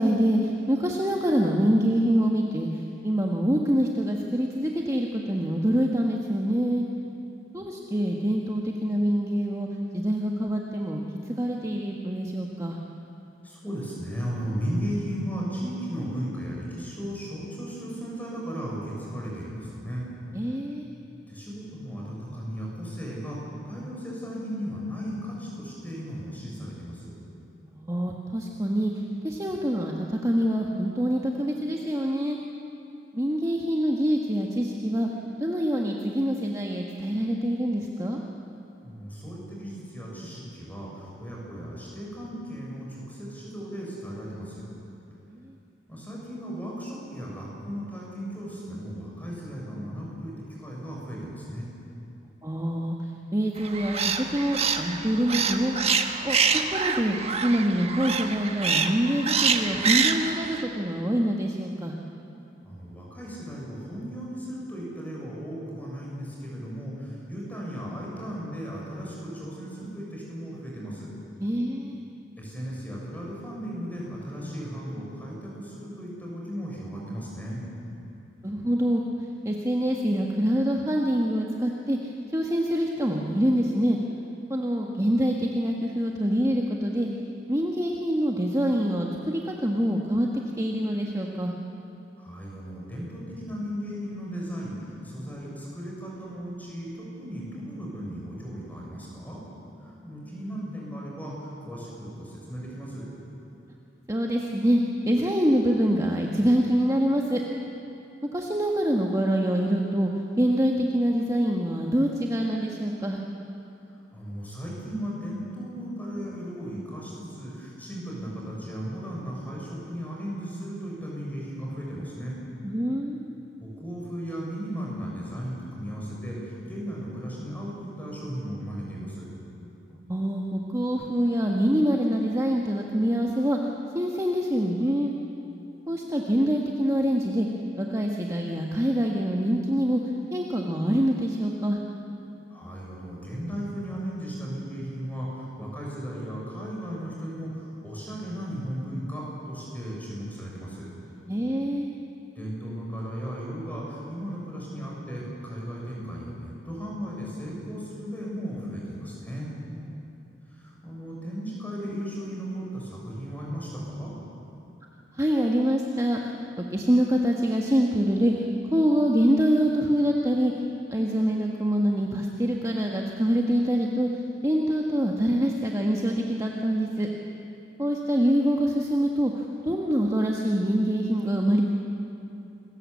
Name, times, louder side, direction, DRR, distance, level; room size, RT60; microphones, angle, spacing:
voice 1, 0.0-6.8 7.5-9.7 9.9-11.0 11.4-12.8 20.3-20.9 27.8-28.9 29.2-32.4 33.1-35.1 35.4-38.2 45.3-45.5 52.4-53.0 53.3-55.7 56.2-56.4 56.7-57.2 57.4-61.9 71.4-72.0 78.4-79.0 79.4-84.0 84.5-87.1 87.5-90.3 90.6-91.5 104.1-104.8 105.0-107.4 108.3-110.1 110.4-113.2 122.6-123.4 129.9-133.6 133.9-135.1 135.9-137.5 137.8-140.0 140.3-141.8 151.3-151.9 160.0-160.1 165.1-170.5 170.9-174.1 174.4-177.1 177.8-179.3 179.6-181.6, equal, 20° right, 0 dB, 1.4 m, -25 dB
voice 2, 13.4-20.0 20.4-20.6 21.3-23.4 23.7-27.2 38.8-44.6 45.9-50.3 50.6-51.7 62.6-71.1 72.4-77.6 92.2-99.4 99.8-103.1 114.1-122.4 123.6-129.3 142.5-150.9 152.4-159.6 160.5-164.1, equal, 10° left, -4 dB, 7.1 m, -36 dB
sound 1, 53.6-60.6, right 5 dB, 35° right, 1.2 m, -26 dB
27.0 x 20.5 x 8.5 m, 2.8 s
head